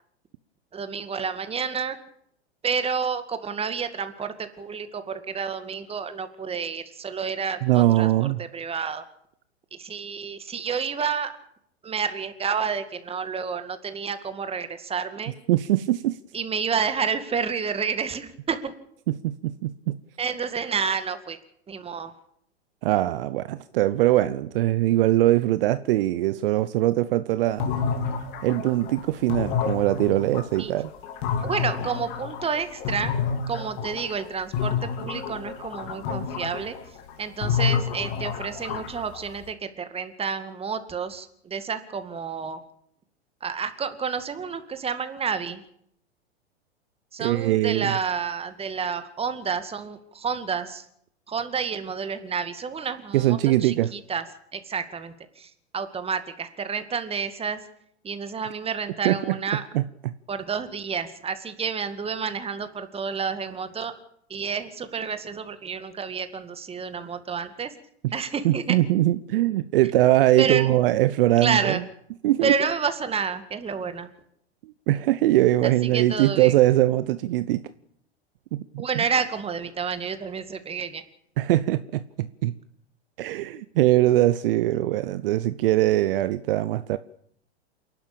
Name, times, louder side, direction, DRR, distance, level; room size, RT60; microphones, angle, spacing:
voice 1, 0.7-2.0 2.6-8.1 8.4-9.0 9.7-11.3 11.8-15.3 16.3-18.7 20.2-21.4 21.7-22.1 30.6-30.7 31.4-33.2 33.5-36.8 37.2-42.6 43.4-45.6 47.1-50.9 51.3-54.2 54.5-57.6 58.0-59.7 60.3-63.9 64.3-67.7 68.1-68.8 70.4-70.7 71.4-71.8 72.4-74.1 75.6-76.5 78.8-81.0, right 6 dB, 15° right, 10 dB, 2.1 m, -29 dB
voice 2, 7.6-8.4 15.5-16.2 19.1-20.0 22.8-27.7 28.4-30.9 47.2-48.0 53.1-53.9 59.0-59.4 59.7-60.1 68.0-68.1 68.4-71.8 72.2-72.6 74.9-77.6 78.5-79.0 81.4-82.5 83.2-87.0, right 15 dB, 55° right, 14 dB, 0.9 m, -22 dB
sound 1, 27.6-34.3 34.5-39.5, left 6 dB, 50° left, 3.6 m, -29 dB
28.0 x 12.0 x 8.7 m, 0.70 s
hypercardioid pair, 100°, 33 cm